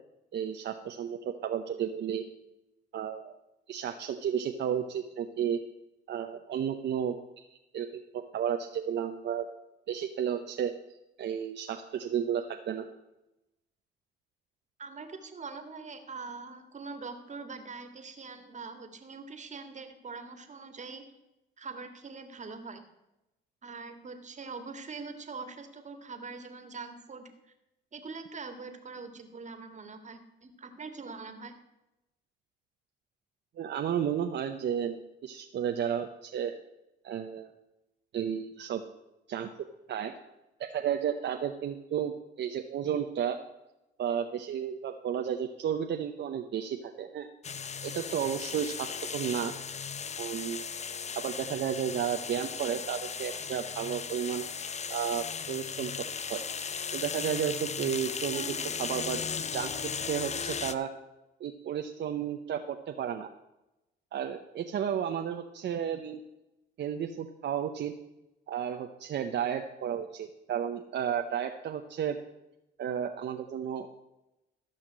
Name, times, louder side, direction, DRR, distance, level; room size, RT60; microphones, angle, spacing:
voice 1, 0.3-2.2 2.9-3.3 3.7-5.6 6.1-7.5 7.7-9.5 9.9-10.7 11.2-12.9 33.6-36.5 37.0-37.5 38.1-38.8 39.3-39.5 39.9-40.1 40.6-43.4 44.0-47.3 47.8-49.5 50.2-50.6 51.2-54.4 54.9-55.9 56.3-56.4 56.9-58.4 58.8-59.2 59.5-60.9 61.4-63.3 64.1-66.2 66.8-67.9 68.5-72.2 72.8-73.9, right 9 dB, 65° right, 5 dB, 0.8 m, -32 dB
voice 2, 14.8-21.1 21.6-22.8 23.6-27.3 27.9-31.5 58.3-58.7, right 4 dB, 35° right, 7 dB, 1.9 m, -43 dB
sound 1, 47.4-60.7, left 6 dB, 35° left, 0.6 m, -36 dB
14.0 x 5.8 x 7.5 m, 0.93 s
cardioid pair, 90°, 20 cm